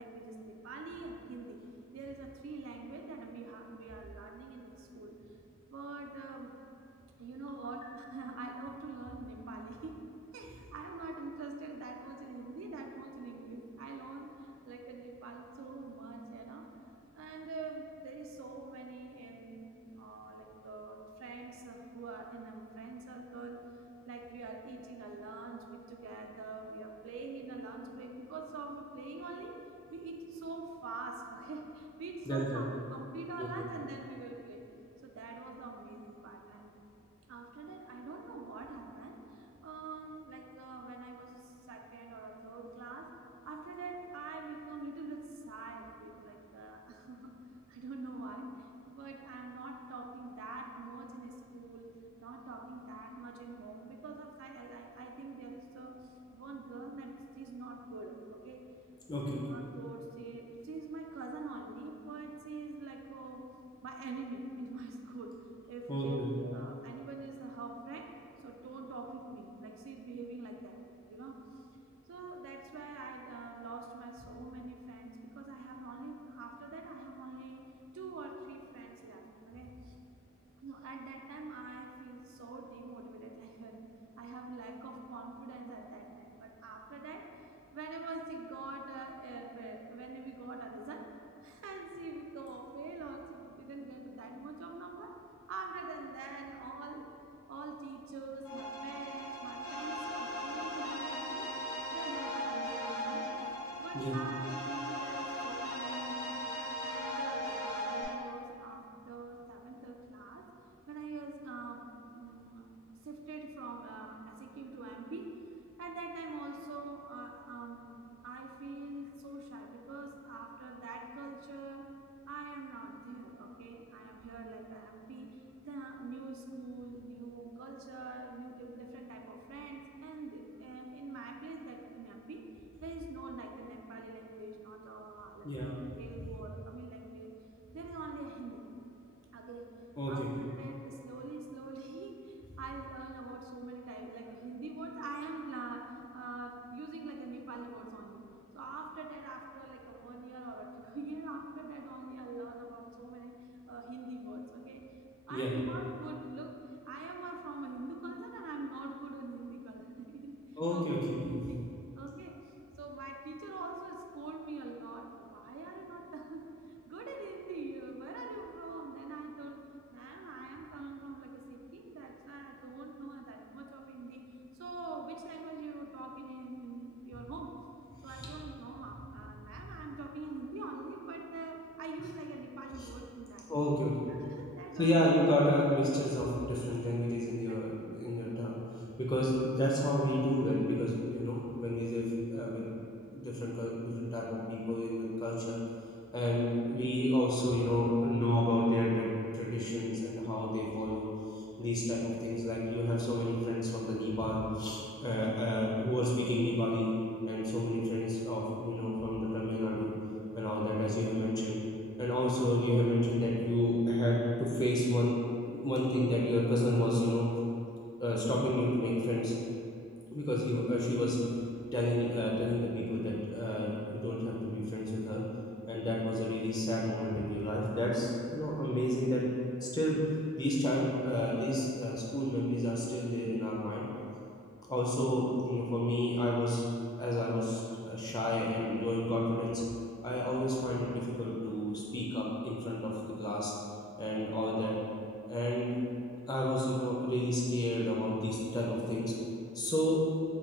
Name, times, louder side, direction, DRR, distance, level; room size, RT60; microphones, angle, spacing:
voice 1, 0.0-1.6 1.9-5.2 5.7-6.5 7.2-10.0 10.3-16.7 17.1-23.6 24.0-29.6 29.9-34.6 35.0-36.7 37.3-43.1 43.4-47.3 47.7-51.9 52.2-58.7 59.2-63.5 63.8-65.3 65.7-68.1 68.4-70.8 71.1-71.4 72.1-77.7 77.9-79.9 80.6-83.9 84.2-87.3 87.7-91.1 91.4-95.2 95.5-97.1 97.5-103.3 103.8-110.4 110.9-112.7 113.0-115.4 115.8-117.9 118.2-121.8 122.3-132.4 132.8-137.3 137.7-138.6 139.3-139.8 140.1-148.2 148.5-153.4 153.7-154.8 155.3-156.6 156.8-160.9 161.3-161.7 162.0-162.4 162.8-169.7 169.9-174.3 174.6-177.6 178.0-183.5 184.1-185.1 187.5-187.6, right 3 dB, 80° right, 4 dB, 0.4 m, -45 dB
voice 2, 32.3-32.6 33.4-33.5 59.1-59.4 65.9-66.4 103.9-104.1 135.4-135.7 140.0-140.3 155.3-155.5 160.6-161.2 183.5-184.1 184.8-188.6 189.0-192.6 193.1-195.6 196.1-201.1 201.3-206.9 207.2-209.9 210.3-211.6 212.0-215.2 215.5-217.2 218.0-219.3 220.1-221.2 221.7-225.2 225.7-229.2 229.6-230.0 230.4-233.9 234.7-236.6 237.0-239.6 240.0-242.9 243.2-243.5 244.0-244.7 245.3-245.8 246.3-249.1 249.5-250.0, left 1 dB, 20° left, -4 dB, 0.5 m, -31 dB
sound 1, 98.4-108.0, equal, 70° left, 1.0 m, -38 dB
3.6 x 2.6 x 3.8 m, 2.6 s
head